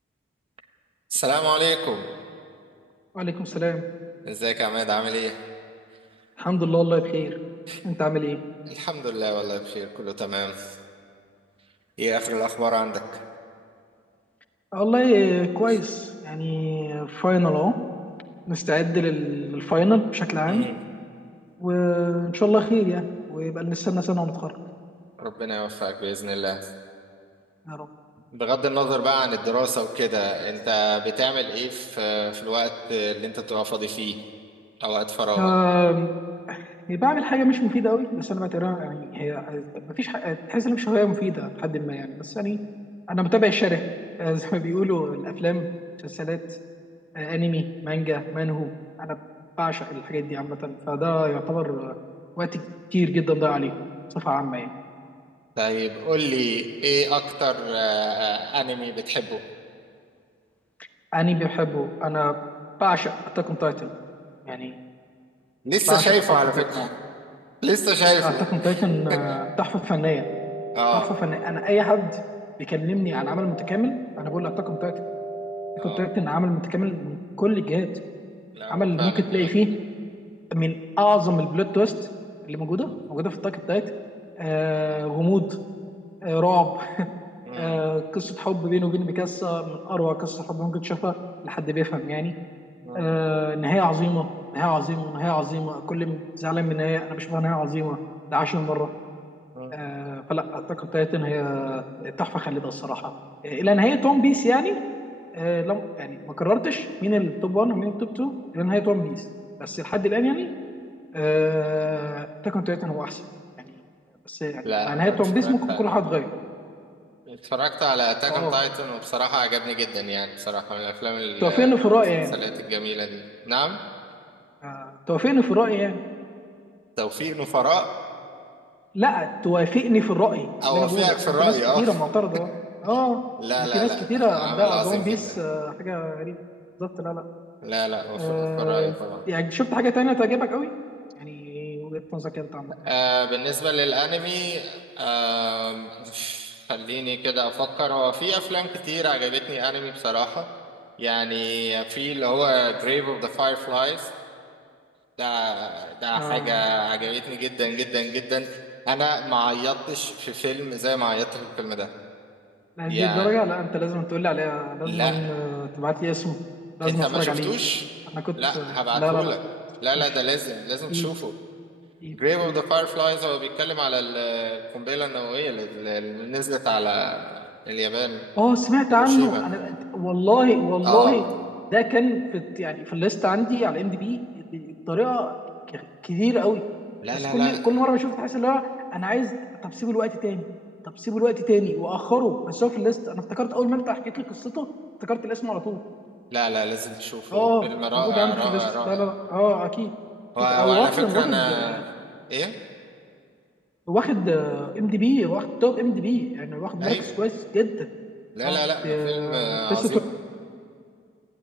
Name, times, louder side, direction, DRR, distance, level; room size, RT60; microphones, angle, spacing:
voice 1, 1.1-2.1 4.2-5.4 7.7-7.8 8.7-10.7 12.0-13.2 20.5-20.8 25.2-26.6 28.3-34.2 34.8-35.5 55.6-59.4 65.6-66.9 67.6-68.8 70.7-71.1 75.8-76.0 78.5-79.5 87.5-87.8 92.8-93.1 99.6-99.7 114.6-115.2 115.4-116.0 117.3-122.0 122.3-123.8 127.0-127.9 130.6-131.8 133.4-135.3 137.6-139.2 142.8-150.5 151.0-154.1 155.2-158.5 158.9-161.9 162.9-163.3 164.8-165.2 166.8-167.8 168.4-169.4 169.8-171.3 172.1-178.2 179.0-179.4 180.8-181.2 187.0-187.6 196.3-199.1 200.4-201.8 202.3-202.5 206.8-207.1 208.4-210.0, right 3 dB, 30° right, 8 dB, 1.1 m, -25 dB
voice 2, 3.1-3.8 6.4-7.4 7.8-8.4 14.7-17.7 18.5-20.6 21.6-24.5 27.7-27.9 35.4-36.1 36.5-36.6 36.9-42.6 43.1-43.8 44.2-45.7 46.0-46.4 47.1-48.7 49.0-49.2 49.6-51.9 52.4-52.6 52.9-53.7 54.1-54.7 61.1-62.4 62.8-63.9 64.5-64.8 65.9-66.1 66.8-66.9 68.2-70.2 70.9-72.1 72.7-74.9 75.8-77.9 78.7-79.7 80.5-81.9 82.4-83.8 84.4-85.5 86.2-87.1 87.6-91.2 91.4-92.3 92.9-94.3 94.5-98.0 98.3-98.9 99.7-103.1 103.4-104.8 105.3-109.2 109.6-110.5 111.1-113.2 113.6-113.7 114.3-116.3 118.3-118.6 121.4-122.3 124.6-126.0 128.9-132.5 132.8-133.2 133.6-136.4 136.8-137.2 138.2-138.9 139.3-140.7 141.2-142.7 156.2-156.6 162.8-166.4 166.8-167.5 168.1-169.3 169.9-170.2 170.9-171.1 172.0-172.2 172.4-172.6 178.4-181.2 181.7-184.2 184.5-185.3 185.7-186.6 187.1-189.3 189.6-190.4 191.0-194.7 195.0-195.8 197.3-197.7 197.9-199.9 200.5-201.8 203.9-207.9 208.4-210.0, left 1 dB, 10° left, 6 dB, 1.1 m, -24 dB
sound 1, 68.9-69.5 70.0-72.0 73.0-73.7 74.1-76.1, right 1 dB, 70° right, 4.7 m, -33 dB
28.5 x 15.0 x 9.9 m, 2.2 s
head